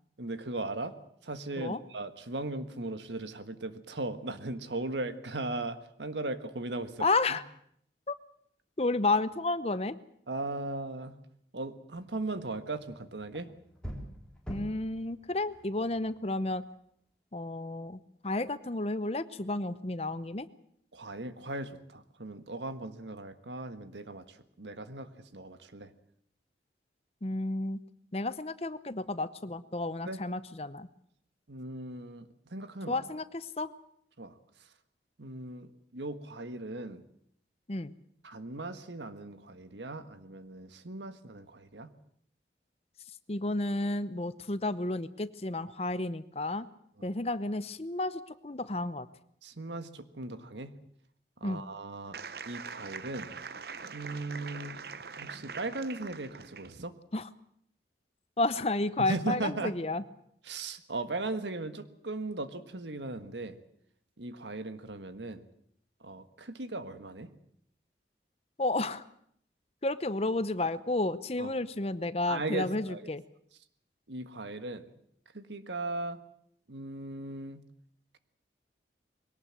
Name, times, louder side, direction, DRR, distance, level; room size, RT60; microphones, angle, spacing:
voice 1, 0.2-0.9 1.2-7.0 10.3-11.2 11.5-13.5 20.9-25.9 30.0-30.2 31.5-32.3 32.5-33.0 34.2-34.3 35.2-37.0 38.2-41.9 47.0-47.1 49.4-50.7 51.4-52.2 52.4-53.3 53.9-54.8 55.2-56.9 59.0-59.7 60.4-63.6 64.2-65.4 66.0-67.3 71.4-71.5 72.3-73.1 74.1-74.8 75.3-76.2 76.7-77.6, right 2 dB, 90° right, 10 dB, 1.5 m, -38 dB
voice 2, 7.0-7.4 8.1-8.2 8.8-10.0 14.5-16.6 17.3-20.5 27.2-27.8 28.1-30.9 32.9-33.7 37.7-37.9 43.3-46.7 47.0-49.1 51.4-51.6 57.1-57.2 58.4-60.0 68.6-69.0 69.8-73.2, left 2 dB, 35° left, 14 dB, 0.8 m, -31 dB
sound 1, 11.9-16.8, equal, 5° left, 3.9 m, -47 dB
sound 2, 52.1-56.8, right 5 dB, 60° right, 0.8 m, -43 dB
21.5 x 18.0 x 7.7 m, 0.68 s
head